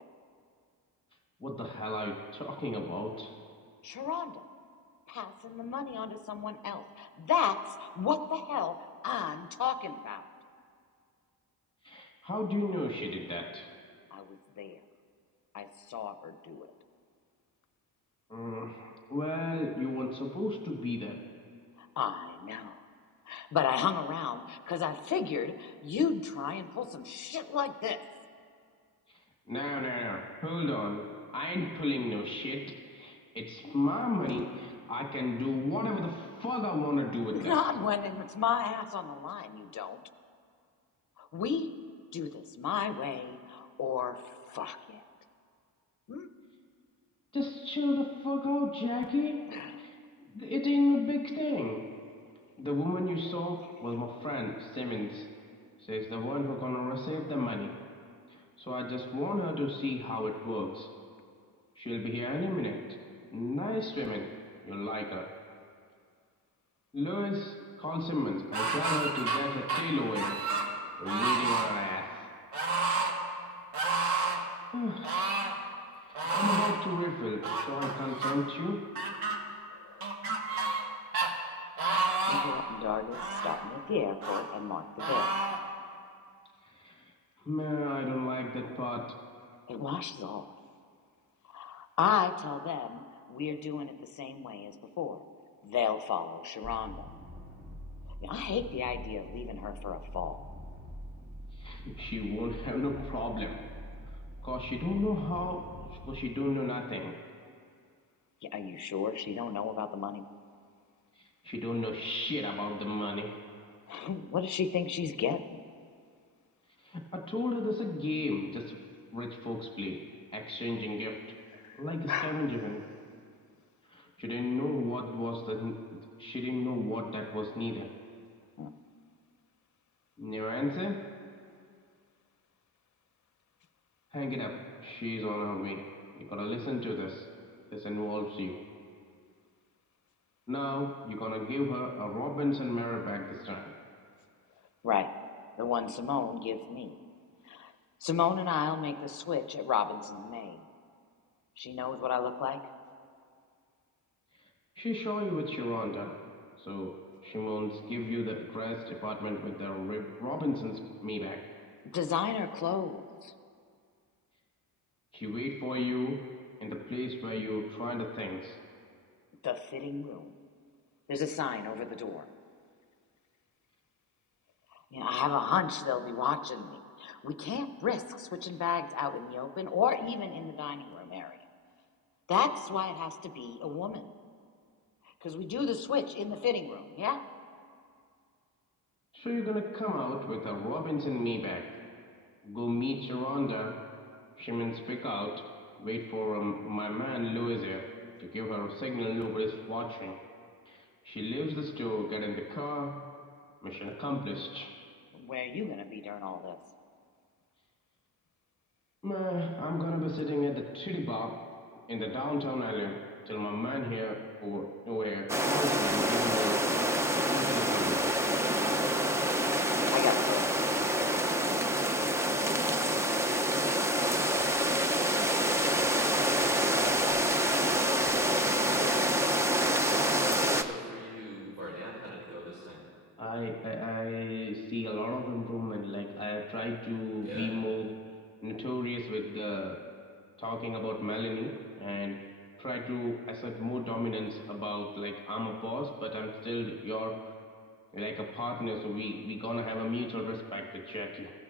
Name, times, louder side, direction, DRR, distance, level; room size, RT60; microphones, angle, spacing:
voice 1, 1.4-3.3 11.8-13.7 18.3-21.2 29.1-29.2 29.5-31.0 31.3-32.7 32.9-37.5 47.3-49.4 49.8-50.0 50.3-51.8 52.6-55.3 55.8-57.7 58.3-60.9 61.7-62.8 63.3-64.3 64.6-65.2 66.9-70.4 71.0-72.3 74.7-75.3 76.0-78.8 86.6-87.1 87.4-89.1 101.6-103.6 104.1-107.1 111.4-113.3 116.8-118.8 119.1-120.0 120.3-121.2 121.7-122.8 123.9-125.8 126.2-127.9 130.2-131.0 134.1-135.8 136.1-137.3 137.7-138.6 140.5-143.7 154.8-156.2 156.6-156.9 157.2-161.6 165.1-166.2 166.6-168.6 189.1-191.6 192.4-193.8 194.4-195.4 195.8-197.8 198.2-200.1 200.7-203.0 203.6-204.7 209.0-211.4 211.9-213.0 213.3-216.6 217.2-218.0 233.2-237.9 238.4-239.8 240.4-242.2 242.6-247.3 247.9-251.3, left 1 dB, 15° left, 1 dB, 1.3 m, -34 dB
voice 2, 3.8-4.4 5.1-8.7 9.0-10.2 14.1-14.8 15.5-16.7 21.8-22.8 23.3-28.0 37.3-40.0 41.2-41.7 42.1-45.0 46.1-46.3 49.5-49.9 79.7-80.1 80.5-80.7 82.3-85.3 89.7-90.6 91.5-93.0 93.3-95.2 95.6-97.1 98.2-100.4 108.4-110.2 113.9-115.6 121.6-121.8 122.1-122.4 128.6-128.7 144.8-145.1 145.6-146.9 147.4-147.7 148.0-150.6 151.6-152.6 161.9-163.3 169.4-170.3 171.1-172.3 174.9-181.4 182.3-184.1 185.2-187.2 205.1-206.6 219.9-220.5, left 8 dB, 45° left, 10 dB, 0.7 m, -33 dB
sound 1, 68.5-69.4 69.7-70.7 71.1-71.7 72.5-73.1 73.7-74.4 75.0-75.5 76.2-76.8 77.4-78.3 79.0-79.4 80.0-80.9 81.1-81.3 81.8-82.6 83.1-83.6 84.2-84.4 85.0-85.6, right 3 dB, 80° right, 1.6 m, -30 dB
sound 2, 96.6-106.2, equal, 30° right, 1.7 m, -45 dB
sound 3, 215.3-230.6, equal, 5° right, 0.5 m, -27 dB
voice 3, 228.4-232.8 237.2-237.5, equal, 50° right, -6 dB, 2.8 m, -42 dB
20.5 x 15.0 x 2.5 m, 2.2 s
cardioid pair, 85°, 40 cm